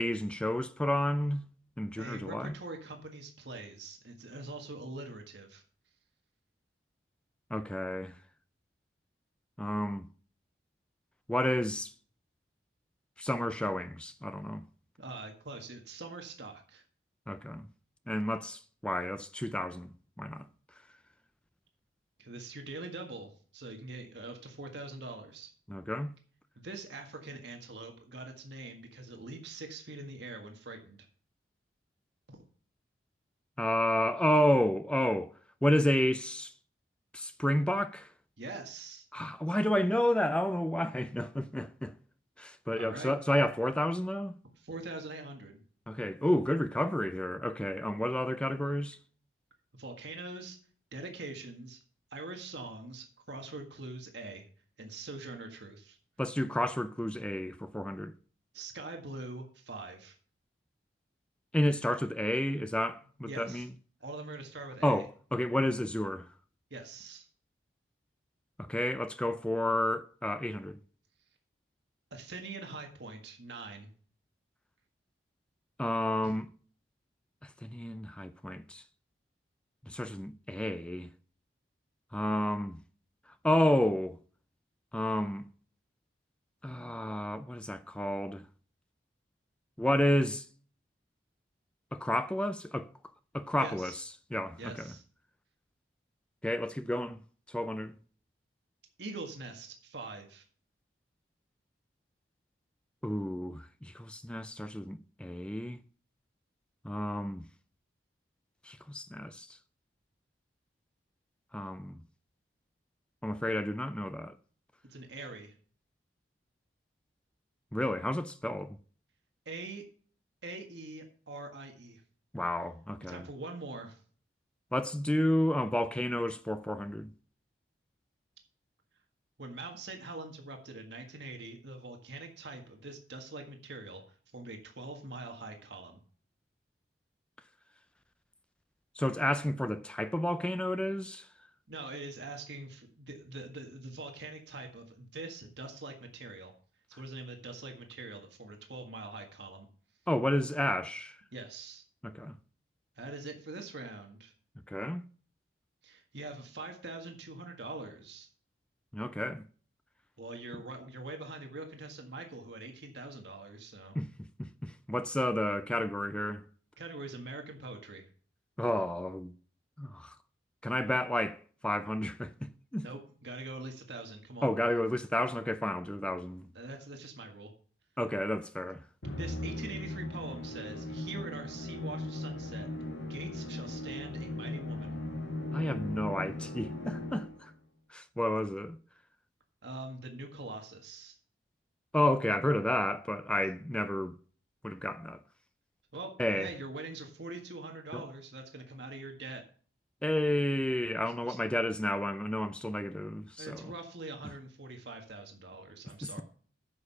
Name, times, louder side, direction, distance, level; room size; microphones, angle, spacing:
voice 1, 0.0-1.4 1.8-2.6 7.5-8.1 9.6-10.1 11.3-11.9 13.2-14.6 17.3-17.7 18.1-20.5 25.7-26.1 33.6-35.3 35.6-36.5 37.1-38.1 39.1-41.9 42.4-44.3 45.9-49.0 56.2-58.1 61.5-63.7 64.8-66.3 68.6-70.8 75.8-76.5 77.4-78.8 79.8-81.1 82.1-82.8 83.4-84.2 84.9-85.4 86.6-88.4 89.8-90.4 91.9-92.9 93.3-93.9 94.3-94.9 96.4-97.2 97.5-97.9 103.0-105.8 106.8-107.4 108.7-109.6 111.5-112.0 113.2-114.4 117.7-118.8 122.3-123.3 124.7-127.1 139.0-141.3 150.1-151.2 152.0-152.3 154.7-155.0 158.9-159.4 163.9-164.1 164.4-166.4 168.6-169.3 169.8-170.1 170.6-172.8 174.4-176.5 178.0-178.8 185.5-187.5 187.9-188.8 191.9-194.2 194.6-195.2 196.2-196.5 197.9-198.0 200.0-203.7 206.0-206.1, left 1 dB, 5° left, 0.4 m, -31 dB
voice 2, 2.0-5.6 15.0-16.8 22.2-25.5 26.6-31.1 32.3-32.4 38.4-39.1 42.7-43.1 44.5-45.6 49.7-50.6 50.9-51.8 52.1-54.4 54.8-56.0 58.5-60.1 63.3-63.7 64.0-65.0 66.7-67.3 72.1-73.9 76.2-76.4 93.6-94.1 94.6-95.0 99.0-100.4 114.9-115.5 119.4-119.8 120.4-122.0 123.1-124.0 129.4-136.0 141.7-146.5 146.9-149.7 151.3-151.8 153.0-154.3 155.8-158.3 160.2-164.0 166.8-168.0 172.8-174.5 176.5-177.5 179.1-182.7 183.1-185.0 189.6-191.2 195.9-199.4 201.0-201.4 203.4-206.2, right 2 dB, 65° right, 1.7 m, -43 dB
Musical instrument, 179.0-187.5, left 2 dB, 80° left, 1.7 m, -38 dB
9.8 x 6.5 x 5.6 m
head